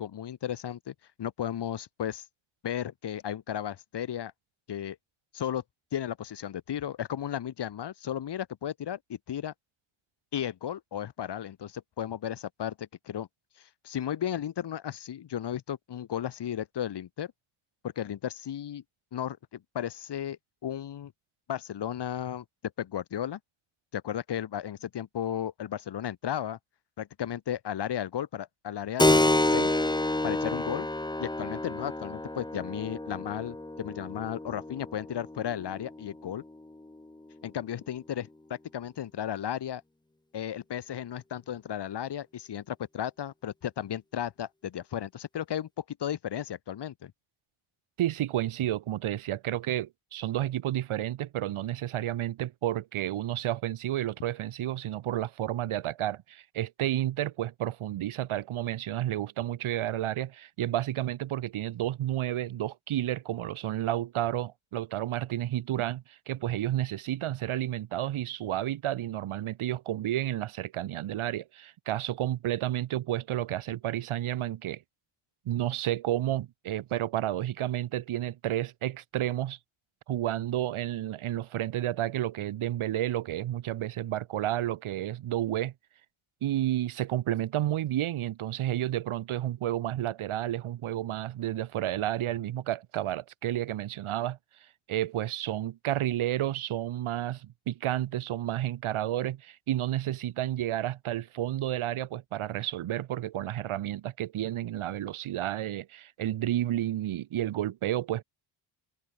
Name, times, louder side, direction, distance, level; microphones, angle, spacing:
voice 1, 0.0-2.2 2.6-4.3 4.7-5.0 5.3-5.6 5.9-9.5 10.3-13.3 13.6-17.3 17.8-18.8 19.1-21.1 21.5-22.5 22.8-23.4 23.9-26.6 27.0-29.7 30.2-30.9 31.2-36.4 37.4-39.8 40.3-47.1, left 10 dB, 55° left, 6.9 m, -34 dB
Keyboard (musical), 29.0-37.2, left 2 dB, 10° left, 6.5 m, -29 dB
voice 2, 48.0-74.8 75.4-79.6 80.1-85.7 86.4-94.4 94.9-108.2, right 13 dB, 85° right, 5.0 m, -31 dB
wide cardioid pair, 175°, 48 cm